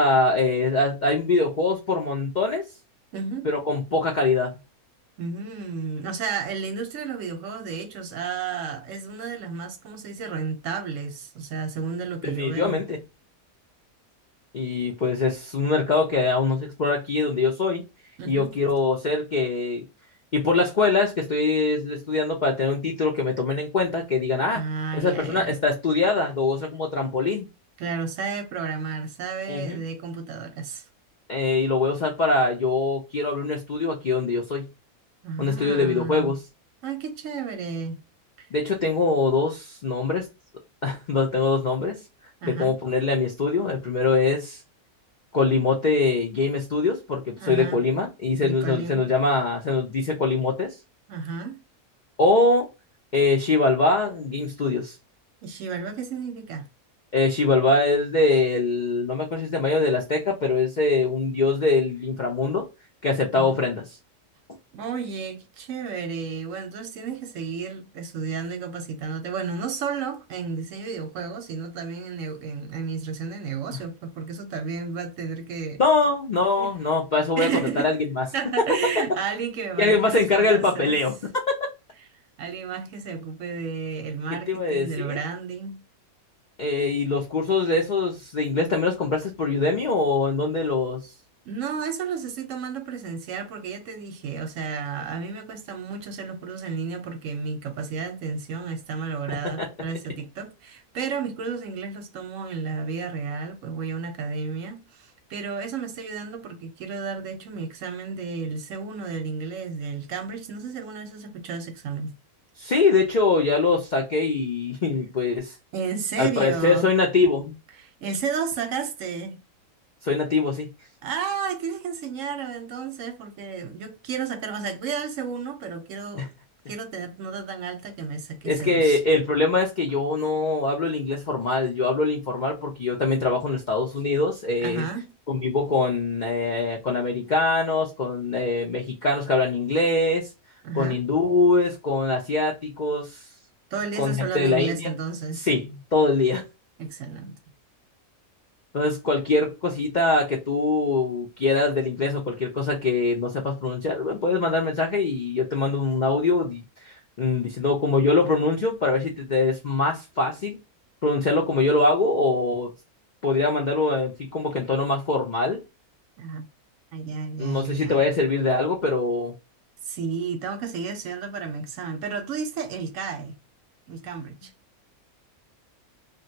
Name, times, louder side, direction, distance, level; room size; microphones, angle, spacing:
voice 1, 0.0-2.6 3.4-4.5 12.2-13.0 14.5-17.8 18.2-19.8 20.3-24.6 24.9-27.5 29.5-29.8 31.3-34.7 35.4-36.4 38.5-40.3 40.8-42.0 42.4-44.6 45.3-50.8 52.2-52.7 53.1-54.9 57.1-62.7 63.0-63.8 73.7-73.8 75.8-77.5 77.8-78.2 79.8-81.2 84.5-85.2 86.6-91.1 99.6-99.7 112.6-115.5 116.2-117.6 120.0-120.7 126.1-126.3 128.4-134.8 135.3-140.3 140.8-143.2 144.0-144.9 145.4-146.4 148.7-160.6 161.0-162.7 163.2-165.6 167.4-169.3, left 3 dB, 70° left, 0.4 m, -23 dB
voice 2, 3.1-3.5 5.2-12.8 18.2-18.5 24.5-25.6 27.8-30.9 35.2-36.3 36.8-38.0 38.4-38.5 42.4-42.8 47.4-47.8 48.4-49.1 51.1-51.6 55.4-56.7 63.3-63.6 64.7-75.8 76.6-76.7 77.4-77.9 78.3-81.0 82.4-85.8 91.5-112.1 115.7-116.9 117.8-119.4 121.0-126.3 126.7-129.0 134.6-135.1 140.6-141.0 143.7-145.5 146.8-147.3 166.2-166.5 166.9-168.0 169.8-173.4 173.9-174.5, right 5 dB, 70° right, 0.9 m, -32 dB
2.6 x 2.2 x 3.9 m
omnidirectional pair, 1.6 m